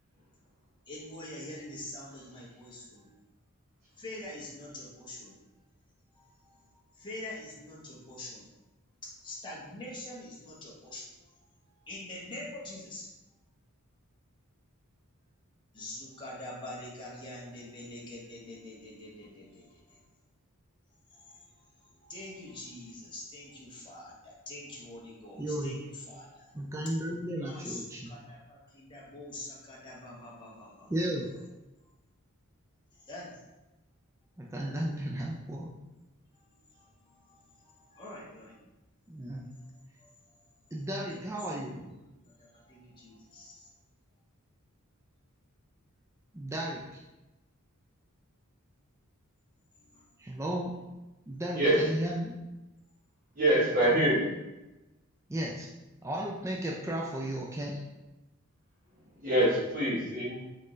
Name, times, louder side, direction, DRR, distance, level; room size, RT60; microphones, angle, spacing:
voice 1, 0.9-3.2 4.0-5.4 6.2-8.4 9.2-11.2 11.9-13.1 15.7-20.0 21.1-26.6 27.4-30.9 32.9-33.4 36.4-38.6 40.0-40.1 40.3-40.4 40.9-41.4 42.1-43.7 49.8-50.0, left 1 dB, 20° left, -6 dB, 1.1 m, -45 dB
voice 2, 25.4-25.8 26.5-28.2 30.9-31.3 34.4-35.8 39.1-39.5 40.7-41.9 46.3-47.0 50.2-50.8 51.3-52.4 55.3-55.7 56.0-57.8, right 1 dB, 15° right, -2 dB, 0.3 m, -34 dB
voice 3, 53.4-54.3 59.2-60.3, right 1 dB, 40° right, -10 dB, 1.1 m, -25 dB
4.4 x 3.7 x 3.1 m, 1.0 s
head